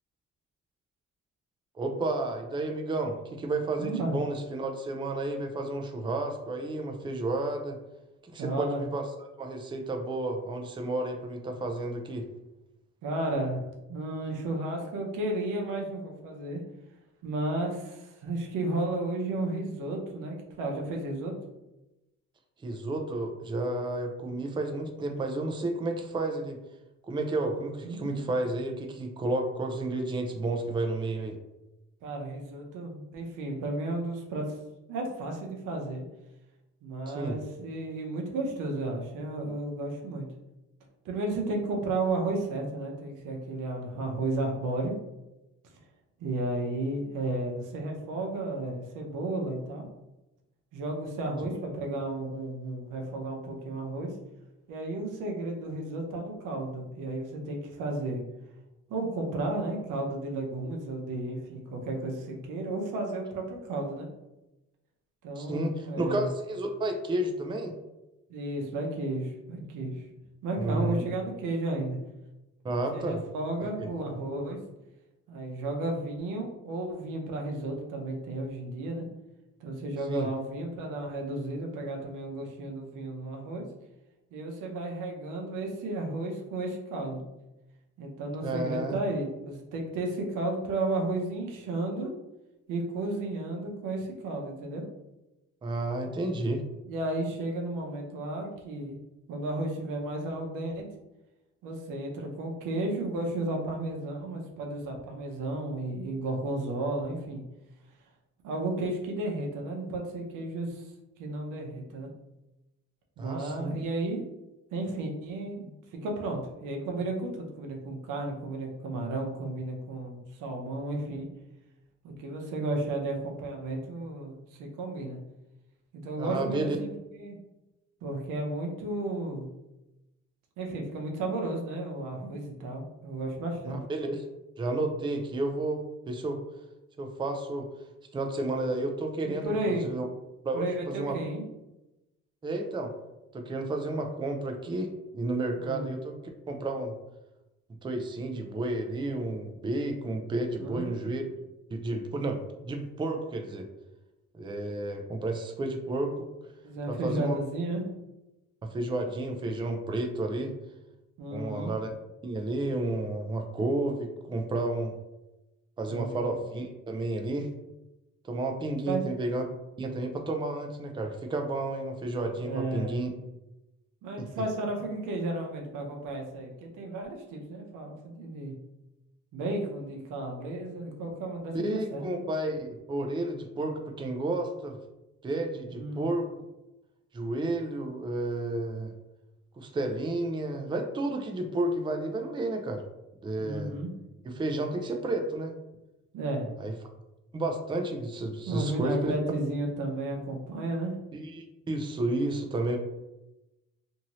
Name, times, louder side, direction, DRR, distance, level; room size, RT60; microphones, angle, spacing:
voice 1, 1.8-7.8 8.2-9.0 9.4-12.3 22.6-26.6 27.1-31.4 37.1-37.4 51.5-51.6 65.4-67.7 70.6-71.0 72.6-73.2 73.8-74.0 80.1-80.3 88.4-89.0 95.6-96.6 113.2-113.8 126.2-126.8 133.7-134.3 134.6-136.4 137.0-137.7 138.1-140.1 140.4-141.2 142.4-142.9 143.3-146.2 146.5-146.9 147.8-151.2 151.7-153.7 154.3-156.3 156.9-157.4 158.6-160.5 161.3-161.9 162.2-164.9 165.8-167.5 168.2-169.4 169.8-173.1 174.2-174.3 181.5-184.8 185.2-186.3 187.1-188.9 189.6-192.8 193.2-193.8 194.2-195.5 196.6-196.7 197.3-199.1 201.1-202.8, right 2 dB, 15° right, 4 dB, 0.4 m, -31 dB
voice 2, 3.8-4.1 8.4-8.8 13.0-13.6 13.9-16.6 17.2-21.3 27.8-28.3 32.0-34.6 34.9-36.0 36.8-40.3 41.0-44.9 46.2-49.9 50.7-54.1 54.7-58.2 58.9-64.1 65.2-66.3 68.3-69.9 70.4-72.0 72.9-74.6 75.3-79.0 79.6-83.6 84.3-87.2 88.0-92.1 92.7-94.8 96.9-99.0 99.3-100.9 101.6-107.4 108.4-110.8 111.2-112.1 113.2-114.2 114.7-121.3 122.0-125.2 125.9-127.4 128.0-129.5 130.6-133.8 139.3-139.9 140.5-141.4 145.6-145.9 150.5-151.1 156.6-157.8 161.2-161.7 165.9-166.3 168.9-169.0 172.4-173.0 174.0-178.5 179.3-182.2 185.8-186.1 193.4-193.9 196.1-196.5 198.5-201.0, right 2 dB, 90° right, 1 dB, 0.7 m, -33 dB
2.6 x 2.6 x 2.9 m, 0.97 s
cardioid pair, 90°, 30 cm